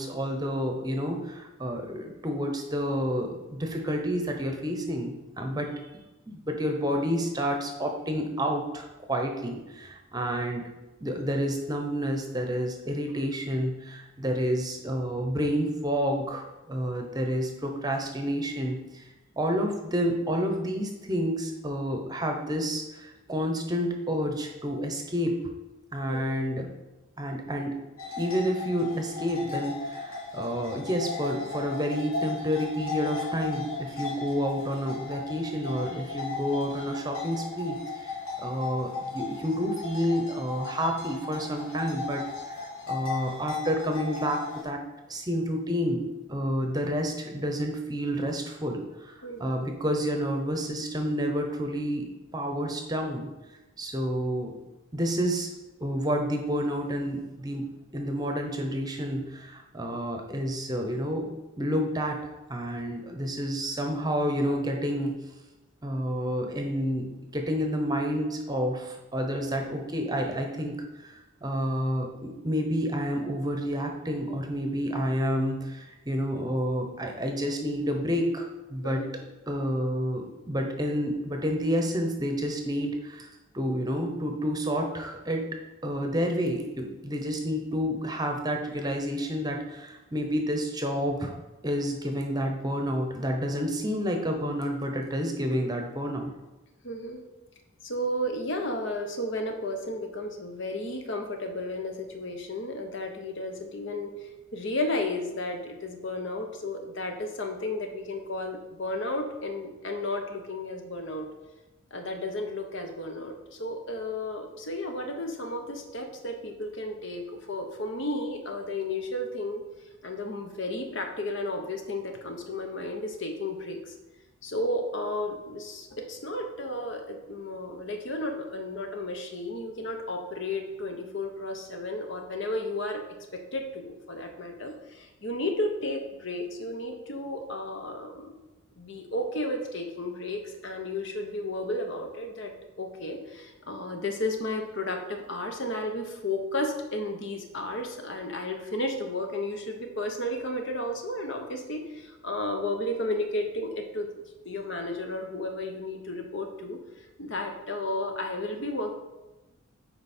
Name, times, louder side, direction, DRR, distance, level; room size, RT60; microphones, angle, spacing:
voice 1, 0.0-5.7 6.3-10.6 11.0-19.1 19.4-25.4 25.9-26.7 27.2-27.8 28.2-44.8 45.1-46.0 46.3-53.3 53.8-54.5 54.9-55.5 55.8-57.7 57.9-62.2 62.5-65.1 65.8-67.1 67.3-79.0 79.5-85.5 85.8-91.3 91.6-96.3, equal, 20° right, 4 dB, 0.8 m, -29 dB
sound 1, 28.0-44.6, left 4 dB, 85° left, 2.2 m, -36 dB
voice 2, 49.2-49.5 78.8-79.1 96.8-97.2 97.8-111.3 111.9-119.6 120.0-123.9 124.4-133.0 133.3-138.3 138.8-154.1 154.4-159.0, left 1 dB, 60° left, 4 dB, 1.0 m, -33 dB
8.3 x 4.9 x 4.3 m, 1.1 s
head